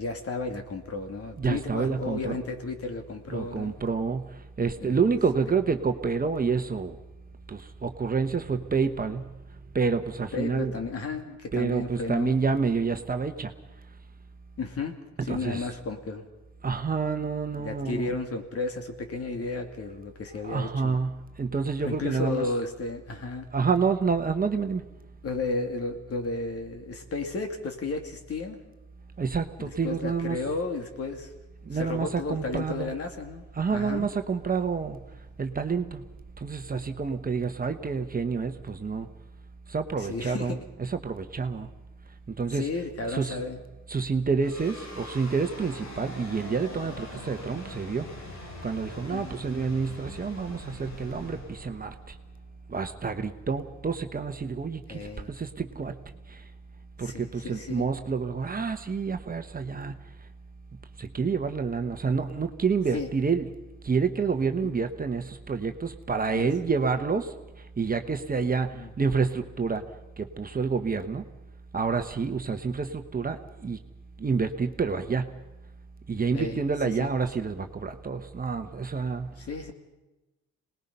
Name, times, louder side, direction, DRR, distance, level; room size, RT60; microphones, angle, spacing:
voice 1, 0.0-3.7 4.8-5.1 10.3-12.4 14.6-16.3 17.6-21.0 21.8-23.5 25.2-28.6 29.6-31.3 31.7-33.4 33.7-34.1 40.0-40.6 42.5-43.6 49.1-49.3 54.9-55.3 57.0-57.9 62.9-63.1 64.6-64.8 66.4-66.5 68.7-68.9 76.3-76.6 77.0-77.1 79.4-79.7, left 3 dB, 50° left, 5 dB, 2.7 m, -33 dB
voice 2, 1.4-2.4 3.3-4.2 4.6-6.9 7.5-9.2 9.7-10.7 11.5-13.5 15.3-15.7 16.6-18.1 20.4-22.5 23.5-24.8 29.2-30.4 31.7-32.9 33.6-35.0 35.4-36.0 36.4-39.1 39.7-41.7 42.4-42.7 43.1-43.4 43.9-48.0 48.6-51.9 52.7-55.0 55.4-55.9 57.0-59.9 61.0-63.4 63.8-67.3 67.8-69.8 70.4-71.2 71.7-72.9 73.1-73.8 74.2-75.3 76.1-79.3, right 5 dB, 30° right, 7 dB, 1.2 m, -28 dB
Large Machine Shutdown, 44.4-52.9, left 1 dB, 70° left, 5.5 m, -43 dB
26.5 x 19.5 x 5.5 m, 1.1 s
cardioid pair, 90°, 30 cm